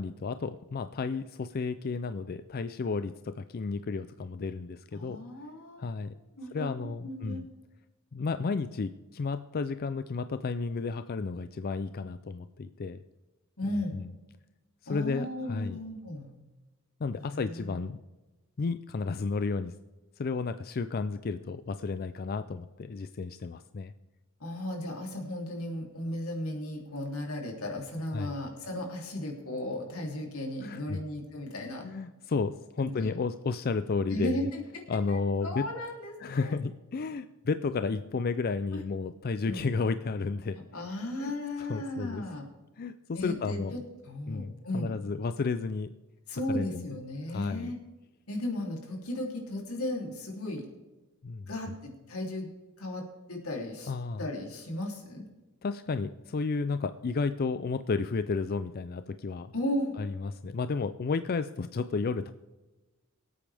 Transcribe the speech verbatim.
りと、あと、まあ、体組成計なので、体脂肪率とか筋肉量とかも出るんですけど、はあ。はい。それはあのうん。ま毎日決まった時間の決まったタイミングで測るのが一番いいかなと思っていて。うん。うん。それでああ、なはい。るほど。なんで朝一へえ。番に必ず乗るようにすそれをなんか習慣づけると忘れないかなと思って実践してますね。ああ、じゃあ、朝ほんとにお目覚めにこうなられたら、そのはい。まその足でこう体重計に乗りに行くみたいなそう、すほんとに感じ？おおっしゃる通りで、あの、ベそうなんですね。ベッドから一歩目ぐらいにもう体重うん。計が置いてあるんで。そうそうです。あら。そうするえ、で、ちょとあのうん、必とうん。ず忘れずに測れるんで、そうですよはい。ね。え、でもあの時々突然すごいうんうん。ガーって体重変わってたりしたああ。りします？確かに、そういうなんか意外と思ったより増えてるぞみたいな時はおお。ありますね。ま、でも思い返すとちょっと夜た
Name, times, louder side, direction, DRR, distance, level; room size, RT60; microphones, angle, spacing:
voice 1, 0.0-5.2 5.8-6.1 6.5-7.5 8.1-13.0 13.6-14.1 14.8-15.8 17.0-18.0 18.6-19.7 20.2-23.9 28.1-28.4 30.6-31.0 31.8-34.5 34.9-35.6 36.2-40.6 41.2-41.3 41.6-42.2 42.8-43.7 44.3-45.9 46.5-46.9 47.3-47.7 51.2-51.5 53.9-54.3 55.6-59.5 60.0-62.3, left 4 dB, 45° left, 11 dB, 0.4 m, -32 dB
voice 2, 4.9-6.0 6.4-7.4 13.6-14.0 14.9-16.3 17.2-17.8 24.4-31.8 32.8-33.1 34.1-34.6 35.1-36.5 38.7-38.8 39.4-39.7 40.7-42.5 43.1-43.8 44.0-45.0 46.3-47.8 48.3-50.6 51.5-52.5 52.8-53.0 53.3-53.9 54.2-55.2 59.5-59.9, left 1 dB, 85° left, 0 dB, 3.1 m, -35 dB
24.0 x 8.5 x 3.5 m, 1.1 s
head